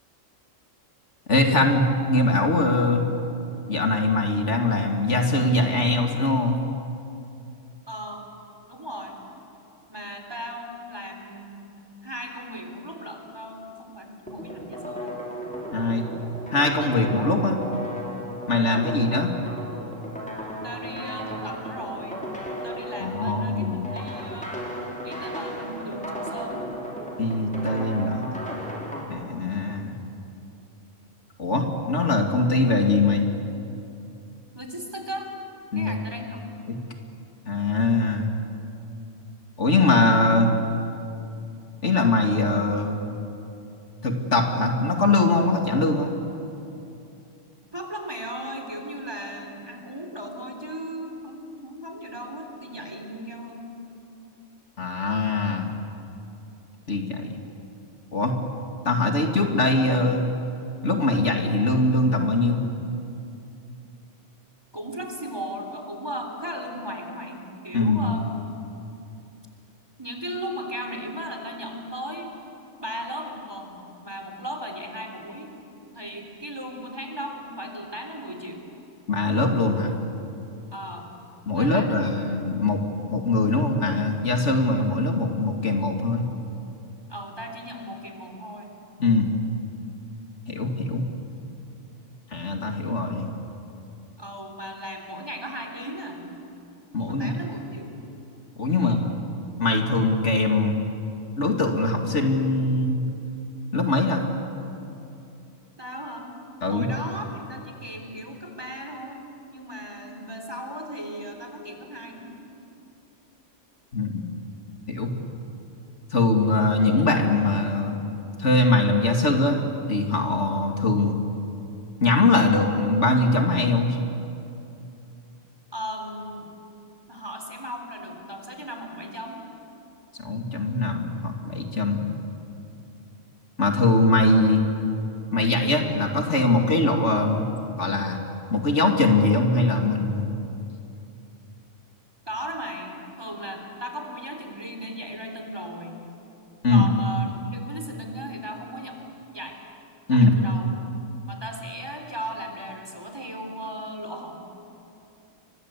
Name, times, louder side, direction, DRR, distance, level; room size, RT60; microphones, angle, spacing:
voice 1, 1.3-3.1 3.7-6.6 15.7-16.1 16.5-17.6 18.5-19.3 23.0-23.9 27.2-28.4 29.1-30.0 31.4-33.2 35.7-36.0 36.7-36.8 37.5-38.3 39.6-40.5 41.8-43.0 44.0-46.1 54.8-55.7 56.9-57.4 58.1-58.3 58.8-60.3 60.8-62.6 67.7-68.1 79.1-79.9 81.5-82.8 83.1-86.3 89.0-89.3 90.5-91.0 92.3-93.3 96.9-97.4 98.6-99.1 99.6-100.9 101.4-103.0 103.7-104.2 106.6-106.9 113.9-114.3 114.9-115.1 116.1-118.0 118.4-119.6 119.9-121.2 122.0-124.0 130.2-132.1 133.6-134.6 135.3-137.5 137.8-138.2 138.5-140.3 146.6-146.9 150.1-150.3, left 2 dB, 70° left, 3 dB, 2.7 m, -22 dB
voice 2, 7.9-8.2 8.7-9.2 9.9-11.7 12.0-15.2 18.6-19.1 20.6-22.3 22.6-23.6 23.9-24.7 25.0-26.6 34.5-35.3 35.8-36.4 47.7-53.8 64.7-68.3 70.0-72.3 72.8-75.5 75.9-78.7 80.7-81.1 81.5-82.1 87.1-88.7 94.2-96.3 97.0-97.9 98.8-99.1 105.8-106.3 106.7-112.4 125.7-126.5 127.1-129.4 142.3-146.0 146.7-149.0 149.3-149.6 150.1-150.7 151.2-154.4, equal, 20° right, 3 dB, 3.6 m, -36 dB
sound 1, 14.3-29.0, equal, 5° left, 4.8 m, -35 dB
29.5 x 24.5 x 8.2 m, 2.7 s
omnidirectional pair, 1.3 m